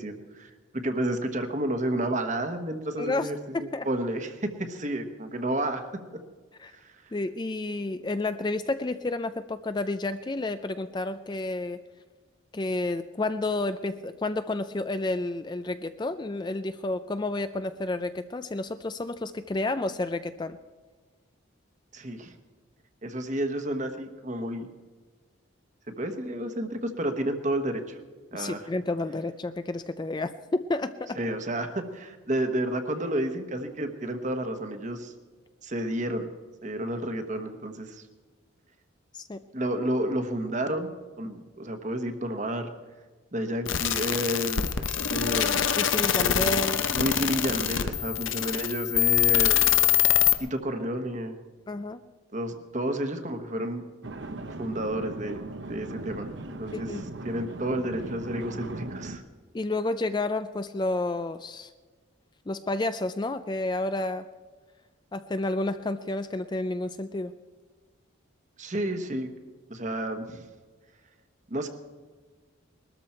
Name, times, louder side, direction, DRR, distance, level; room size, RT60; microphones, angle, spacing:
voice 1, 0.0-5.9 6.8-6.9 21.9-22.3 23.0-24.7 25.9-28.0 28.3-28.7 31.2-35.1 35.6-36.3 36.6-38.0 39.5-40.9 41.2-42.7 43.3-45.6 46.9-49.6 50.4-51.4 52.3-53.8 54.6-55.4 55.7-59.2 68.6-69.3 69.7-70.5 71.5-71.7, right 1 dB, 35° right, 7 dB, 1.2 m, -31 dB
voice 2, 3.0-3.9 6.6-6.7 7.1-11.8 12.5-20.6 28.3-31.2 39.1-39.4 45.8-46.9 51.7-52.0 56.7-57.0 59.5-61.7 62.5-64.3 65.1-67.3, left 2 dB, 20° left, 11 dB, 0.3 m, -30 dB
sound 1, 43.7-50.4, left 10 dB, 70° left, 0.9 m, -24 dB
sound 2, 54.0-59.2, right 2 dB, 60° right, 0.8 m, -38 dB
20.5 x 13.0 x 4.4 m, 1.4 s
head